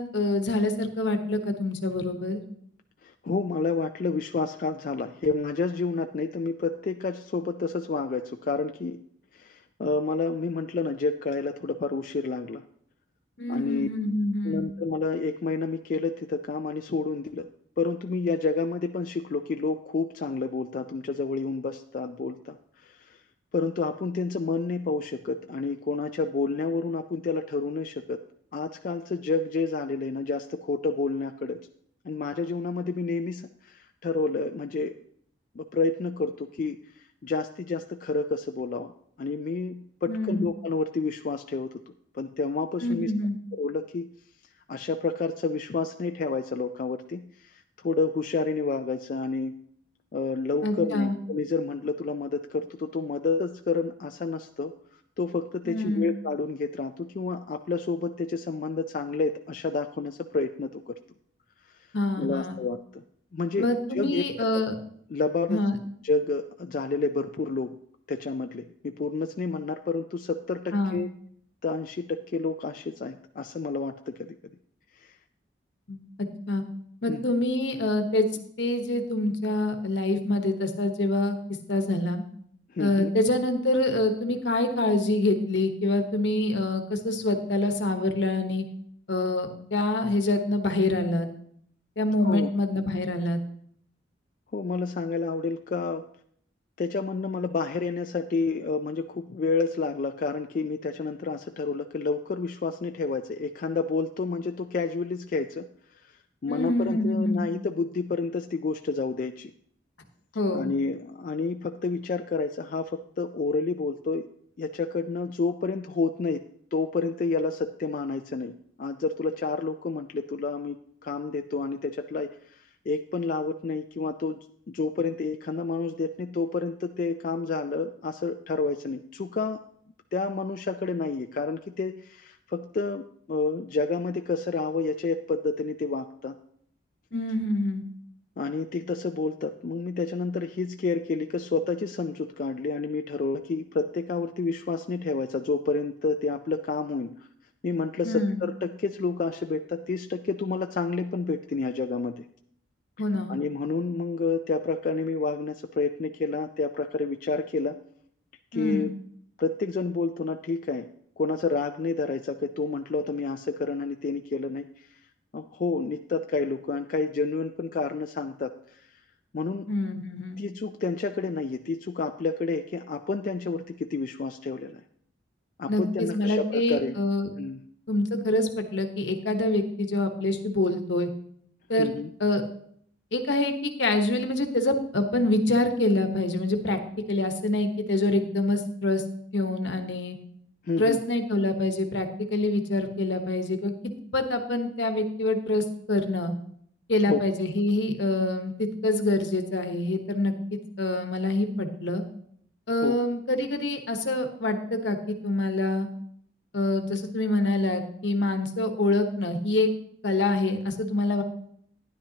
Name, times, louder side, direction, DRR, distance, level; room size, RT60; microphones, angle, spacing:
voice 1, 0.0-2.4 13.4-14.7 40.1-40.5 42.8-43.4 50.6-51.1 55.6-56.1 61.9-62.6 63.6-64.7 65.5-65.8 70.7-71.0 75.9-76.0 76.5-76.6 77.0-78.3 78.6-81.4 81.7-82.2 82.8-88.6 89.1-91.3 92.0-93.4 106.5-107.5 110.3-110.7 137.1-137.8 148.0-148.4 153.0-153.4 158.5-158.9 169.7-170.4 175.7-177.3 177.9-181.1 181.7-181.9 182.2-182.4 183.1-186.8 187.1-189.0 189.3-190.2 190.8-193.7 194.1-196.3 196.9-202.0 202.7-205.9 206.5-209.7 210.0-211.2, left 2 dB, 75° left, 6 dB, 1.0 m, -26 dB
voice 2, 3.0-9.0 9.3-12.6 13.5-13.9 14.4-17.5 17.8-23.2 23.5-28.2 28.5-31.6 32.0-35.0 35.6-38.9 39.2-41.7 42.1-43.1 43.5-44.1 44.7-49.5 50.1-54.7 55.2-61.0 61.7-61.8 62.2-63.0 63.3-63.7 63.9-64.5 65.1-65.6 66.0-67.7 68.1-71.1 71.6-74.4 74.9-75.2 77.1-77.2 82.7-83.1 92.2-92.5 94.5-96.1 96.8-109.5 110.5-114.3 114.6-116.4 116.7-118.5 118.8-129.6 130.1-136.4 138.4-147.3 147.6-152.2 153.3-157.8 158.5-158.9 159.4-160.9 161.2-165.0 165.3-169.0 169.3-169.7 170.4-174.8 175.6-177.0 177.4-177.6 181.8-182.1 190.6-191.0 197.0-197.2 202.8-203.0, left 4 dB, 45° left, 6 dB, 0.3 m, -29 dB
12.5 x 10.5 x 2.8 m, 0.65 s
head